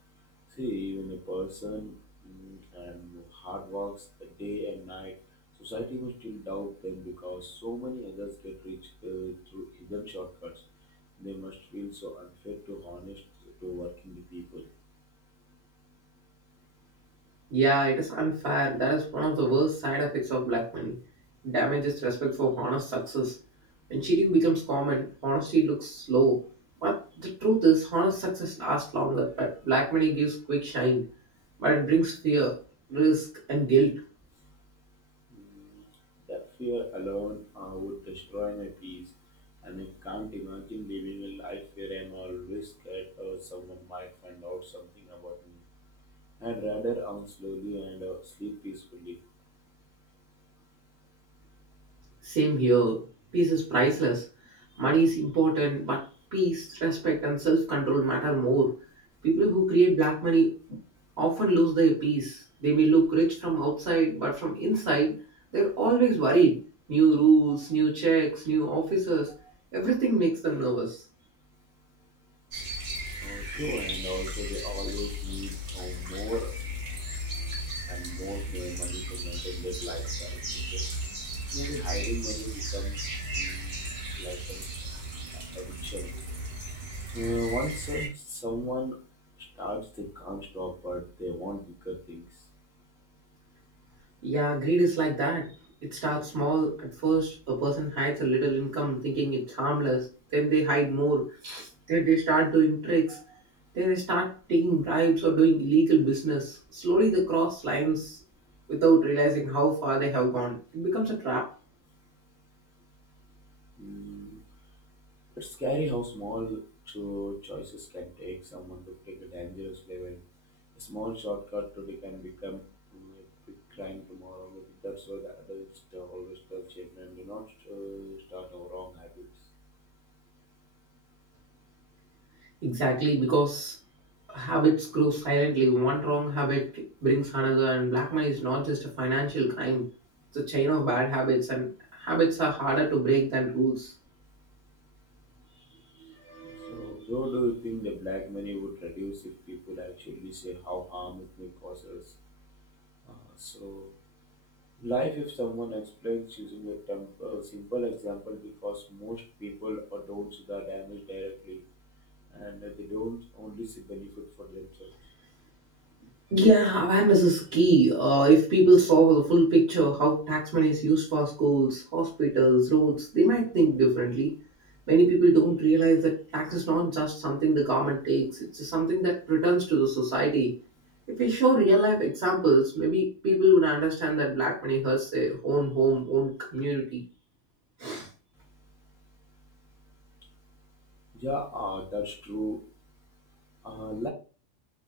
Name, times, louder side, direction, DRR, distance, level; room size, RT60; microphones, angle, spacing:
voice 1, 0.6-1.9 2.2-3.9 4.4-5.1 5.6-8.8 9.0-10.5 11.2-13.1 13.6-14.6 35.4-35.8 36.3-39.0 39.6-44.7 45.1-45.3 46.4-49.1 67.5-67.7 69.3-69.4 73.2-76.5 77.9-80.4 80.7-80.8 81.5-82.9 83.3-83.7 84.2-84.6 85.5-86.1 87.1-88.9 89.6-92.2 103.1-103.2 113.8-114.4 115.4-116.6 116.9-120.1 120.9-122.6 122.9-123.2 123.8-125.7 125.9-129.3 146.7-149.1 149.5-152.0 153.1-153.9 154.8-161.6 162.3-164.1 164.5-164.9 191.1-192.6 193.6-194.1, equal, 5° right, -2 dB, 0.3 m, -37 dB
voice 2, 17.5-21.0 21.4-23.3 23.9-26.4 26.8-31.0 31.6-32.6 32.9-34.0 52.2-53.0 53.3-54.2 54.8-56.0 56.3-58.7 59.2-60.8 61.2-65.2 65.5-66.6 66.9-69.3 69.7-71.0 94.2-95.5 95.9-100.1 100.3-103.2 103.7-108.2 108.7-111.5 132.6-133.7 134.3-139.9 140.3-143.9 146.2-147.1 166.3-174.3 174.9-180.5 181.1-187.0 187.8-188.1, right 2 dB, 55° right, -4 dB, 1.1 m, -24 dB
sound 1, 72.5-88.1, equal, 70° right, 1.4 m, -35 dB
2.7 x 2.7 x 2.3 m, 0.35 s
omnidirectional pair, 1.4 m